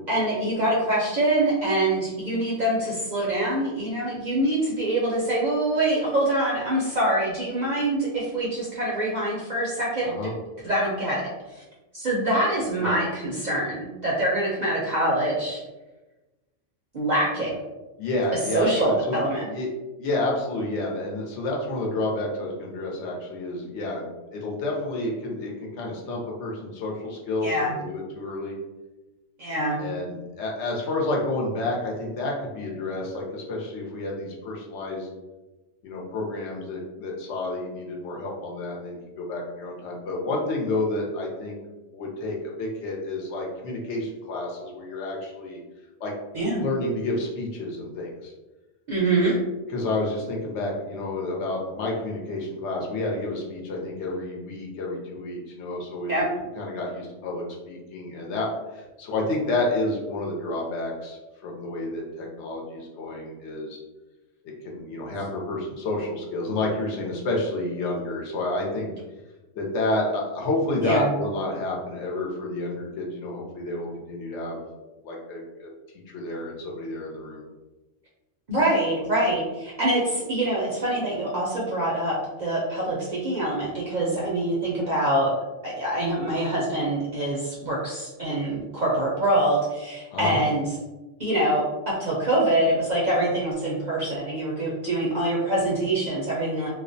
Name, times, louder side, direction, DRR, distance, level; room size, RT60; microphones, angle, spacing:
voice 1, 0.1-10.3 10.6-11.6 11.9-15.6 16.9-17.5 18.5-19.4 27.4-27.7 29.4-29.8 46.3-46.6 48.9-49.4 56.1-56.3 70.8-71.1 78.5-85.3 85.6-90.6 91.2-96.7, right 1 dB, 55° right, -6 dB, 0.5 m, -25 dB
voice 2, 12.5-13.0 18.0-19.2 19.4-19.7 20.0-24.0 24.3-28.6 29.8-35.1 35.8-41.6 41.9-45.6 46.0-46.1 46.6-48.3 49.7-56.1 56.6-63.8 64.6-68.9 69.5-74.6 75.0-75.7 76.1-77.4 90.1-90.4, left 2 dB, 70° left, -2 dB, 0.9 m, -30 dB
2.4 x 2.0 x 2.5 m, 1.1 s
omnidirectional pair, 1.2 m